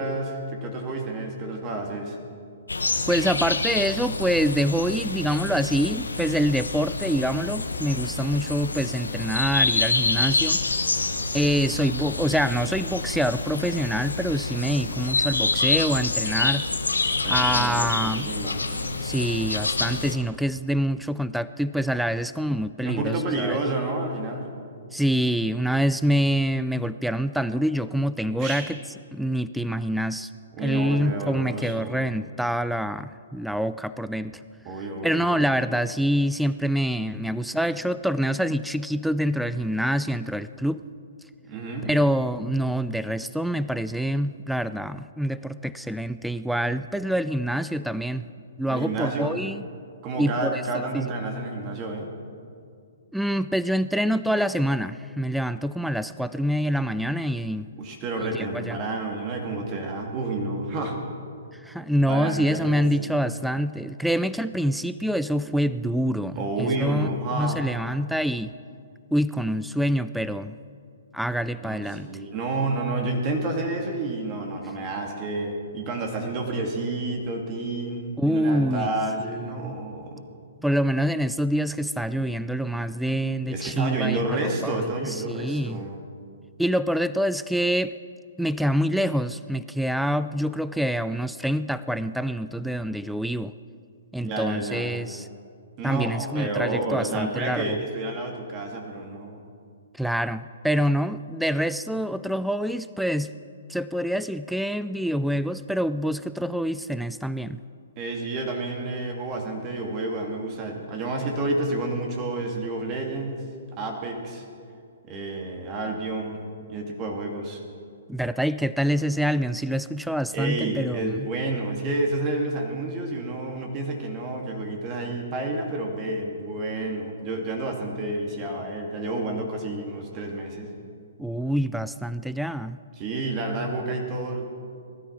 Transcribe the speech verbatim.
¿Qué otros hobbies tenés? ¿Qué otras cosas haces? Pues aparte de eso, pues de hobby, digámoslo así, pues el deporte, digámoslo, me gusta mucho pues entrenar, ir al gimnasio. Eh, soy, o sea, no soy boxeador profesional, pero sí me dedico mucho al boxeo, a entrenar, a... Sí, bastante, sino que es de mucho contacto y pues a la vez es como muy peligroso. Un poquito peligroso, ¿no? Al final. Sí, una vez me, me golpearon tan duro y yo como tengo brackets, ni te imaginas el, no, como me quedó reventada la, la boca por dentro. Obvio, Pero no, la verdad sí, siempre me, me ha gustado. He hecho torneos así chiquitos dentro del gimnasio, dentro del club. Uh-huh. Pero no, de resto me parece, la verdad, un deporte excelente. Igual, pues lo del gimnasio también. Lo hago por hobby y por estar físico. ¿Entrenas en el gimnasio, eh? Mm, pues yo entreno toda la semana. Me levanto como a las cuatro y media de la mañana y, Uy, pero y re llego allá. temprano, yo no sé cómo te da. Uy, no. Ja. No, sí, eso me han dicho bastante. Créeme que al principio eso fue duro. Eso Obvio. uno se Ja. levanta y, uy, con un sueño, pero hágale para adelante. Sí, no, no, no, yo intento hacer eso y no, no, no me da, es que... Y cuando está haciendo friecito, tin, y no Uy, levantarse, sí. no... Por lo menos en estos días que está lloviendo lo más de, de Es que estaba chimba y lloviendo resto, estaba arropado. lloviendo Sí. resto. Y lo peor de todo es que me queda muy lejos. Me queda, yo creo que a unos treinta, cuarenta minutos de donde yo vivo. Ya, ya, ya. Entonces, también es No, como un trayecto peor, o sea, bastante fuera que largo. estuviera al lado de tu casa, pero no. Claro, pero no. De resto, otros hobbies, pues se podría decir que videojuegos, pero vos qué otros hobbies tenés también. Eh, sí, yo también eh, juego bastante videojuegos, a mí me gusta. Yo más que todo ahorita estoy jugando mucho es League of Legends, Apex, eh, Albion y ese tipo de juegos. ¿Verdad? ¿Y qué tal es ese Albion? Sí lo escucho bastante, Ey, pero es bueno, es que eso sale en los anuncios y uno, uno piensa que no, que el jueguito es ahí paila, pero ve, bueno, yo, yo ando bastante viciado, eh, ya llevo jugando casi unos tres meses. uy, bastante ya. Sí, la verdad juego casi todo,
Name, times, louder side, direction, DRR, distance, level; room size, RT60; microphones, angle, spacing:
voice 1, 0.0-2.2 17.2-18.6 22.8-24.5 28.3-28.7 30.5-32.1 34.7-35.2 41.5-41.9 48.7-49.5 50.0-52.1 57.8-61.0 62.1-63.1 65.4-65.5 66.3-67.7 71.6-80.3 83.5-86.0 94.2-94.9 95.8-99.4 108.0-114.4 115.0-117.6 120.3-130.7 133.0-134.5, right 2 dB, 30° right, 2 dB, 2.4 m, -30 dB
sound 1, 2.7-20.1, left 3 dB, 90° left, 1.3 m, -27 dB
voice 2, 3.1-10.6 11.3-16.7 17.3-18.3 19.0-23.6 24.9-28.8 29.1-30.3 30.6-34.4 35.0-40.8 41.8-48.3 48.6-49.6 50.2-51.0 53.1-57.7 58.2-58.8 61.5-68.5 69.1-70.6 71.1-72.1 78.2-78.9 79.2-79.8 80.6-85.8 86.6-87.9 88.4-93.5 94.1-95.3 95.8-97.8 100.0-103.3 103.7-107.6 118.1-121.3 131.2-132.8, equal, ahead, 14 dB, 0.4 m, -26 dB
19.5 x 12.5 x 5.9 m, 2.3 s
hypercardioid pair, 125°, 0 cm